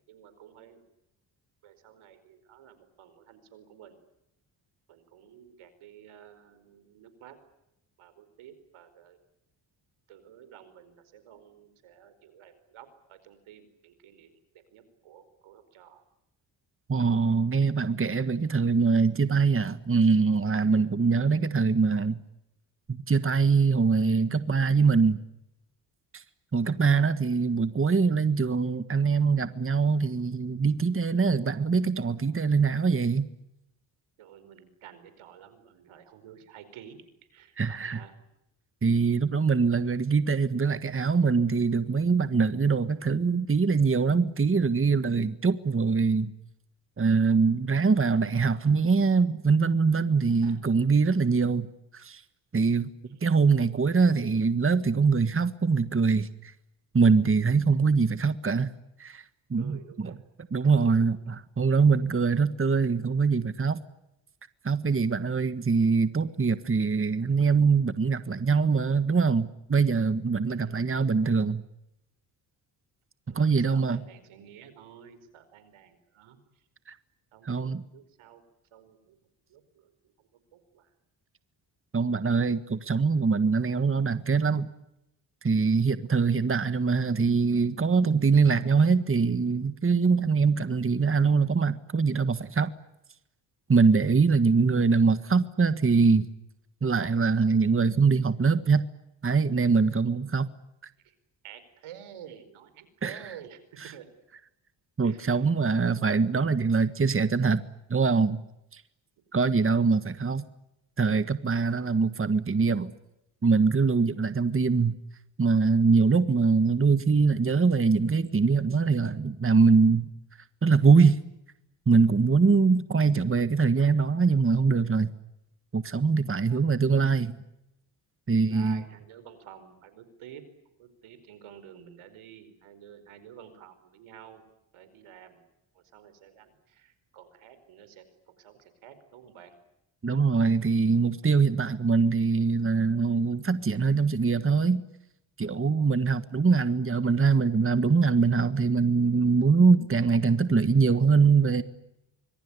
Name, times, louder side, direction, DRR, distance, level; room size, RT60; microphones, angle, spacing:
voice 1, 0.1-0.8 1.6-4.0 4.9-7.4 8.0-9.2 10.1-14.4 14.7-16.0 21.0-21.3 34.2-37.0 37.3-38.1 50.3-50.6 53.0-53.2 59.6-60.2 60.6-61.1 70.5-71.0 73.3-76.6 77.3-78.4 78.7-79.2 79.5-80.1 80.5-80.9 101.0-101.1 101.4-104.1 105.0-106.1 111.7-111.8 126.5-126.7 128.3-134.4 134.7-135.4 135.7-139.6 146.2-146.4, right 9 dB, 90° right, 11 dB, 4.8 m, -51 dB
voice 2, 16.9-22.2 22.9-25.2 26.1-26.2 26.5-33.3 37.6-38.0 38.8-46.3 47.0-52.2 52.5-52.9 53.2-56.5 56.9-58.7 59.0-59.2 59.5-60.1 60.5-63.8 64.6-71.6 73.3-74.0 76.9-77.0 77.4-77.8 81.9-84.7 85.4-92.7 93.7-96.2 96.8-98.8 99.2-100.5 103.0-103.2 103.8-103.9 105.0-107.6 107.9-108.4 108.7-108.8 109.3-110.4 111.0-112.9 113.4-115.0 115.4-120.1 120.6-121.2 121.9-125.1 125.7-127.3 128.3-128.8 140.0-144.8 145.4-151.6, right 5 dB, 25° right, 12 dB, 1.6 m, -23 dB
26.0 x 22.5 x 9.9 m, 0.85 s
cardioid pair, 70°, 48 cm